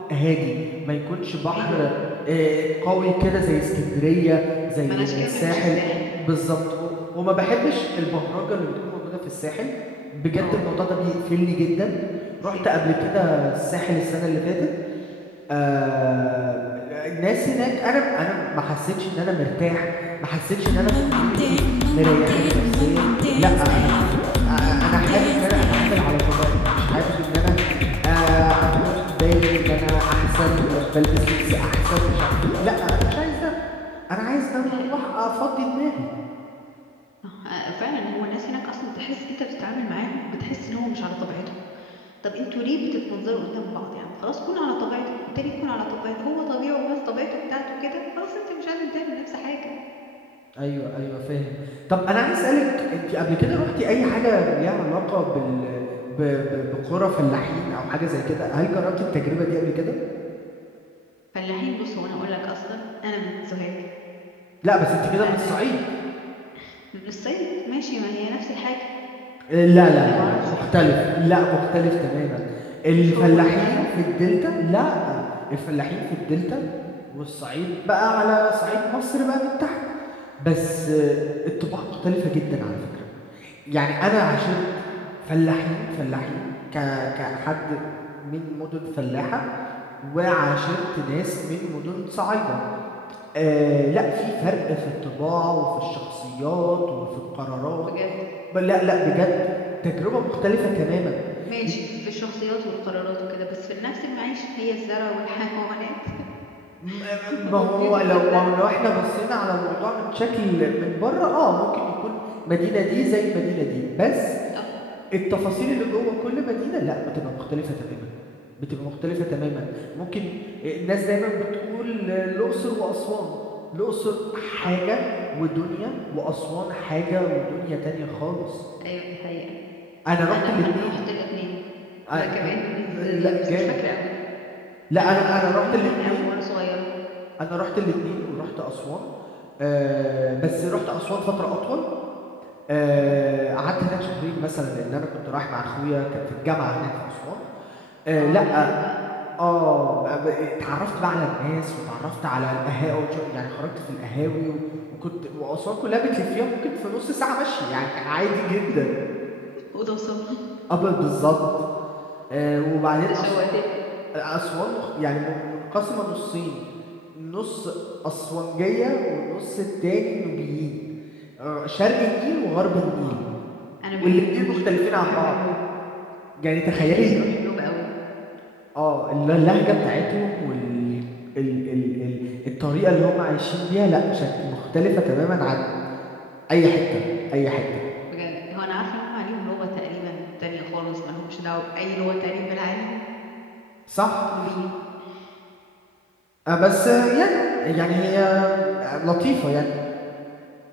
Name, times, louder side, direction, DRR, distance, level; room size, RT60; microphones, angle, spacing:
voice 1, 0.1-0.5 0.8-1.9 2.3-4.4 4.7-5.8 6.2-9.7 10.1-11.9 12.4-14.7 15.5-19.9 20.2-21.6 21.9-23.1 23.4-23.9 24.5-27.5 27.8-33.5 34.1-36.1 50.6-51.5 51.9-52.7 52.9-55.8 56.1-59.9 64.6-65.7 69.5-72.4 72.8-75.2 75.5-76.6 77.1-79.8 80.4-81.2 81.6-82.8 83.4-84.6 85.2-87.9 88.2-89.4 90.0-92.6 93.3-97.1 97.4-97.9 98.5-99.4 99.8-101.2 101.6-101.8 106.8-112.2 112.5-114.2 115.1-118.1 118.7-119.7 119.9-120.3 120.6-123.4 123.7-125.0 125.3-128.5 130.0-131.0 132.1-132.6 132.9-133.7 134.9-136.3 137.4-139.1 139.6-141.8 142.7-147.4 148.1-148.7 149.4-154.6 155.0-158.9 160.7-161.4 162.3-163.1 163.4-163.5 164.1-166.6 167.1-167.7 168.0-170.8 171.4-173.2 174.0-175.3 176.4-177.1 178.7-181.0 181.3-182.2 182.6-185.7 186.5-187.0 187.3-187.8 193.9-194.2 196.5-199.7, equal, 5° left, -3 dB, 1.2 m, -22 dB
voice 2, 1.5-1.9 4.8-6.0 10.4-10.7 12.5-12.7 23.7-24.0 34.6-35.1 37.2-49.7 61.3-63.8 65.2-65.6 66.5-68.8 70.1-70.9 72.9-73.9 90.2-90.4 97.9-98.1 101.5-106.1 106.9-108.5 114.5-114.8 119.1-119.4 124.6-124.7 128.8-129.6 130.3-131.6 132.1-134.1 135.0-136.9 148.2-149.0 158.7-158.9 159.7-160.5 163.1-163.7 173.0-173.3 173.8-175.7 176.8-177.9 188.1-193.0 194.3-194.7 195.0-195.3, left 2 dB, 85° left, 1 dB, 1.2 m, -28 dB
sound 1, 20.6-33.1, left 2 dB, 30° left, 0.7 m, -20 dB
17.5 x 7.8 x 7.5 m, 2.7 s
head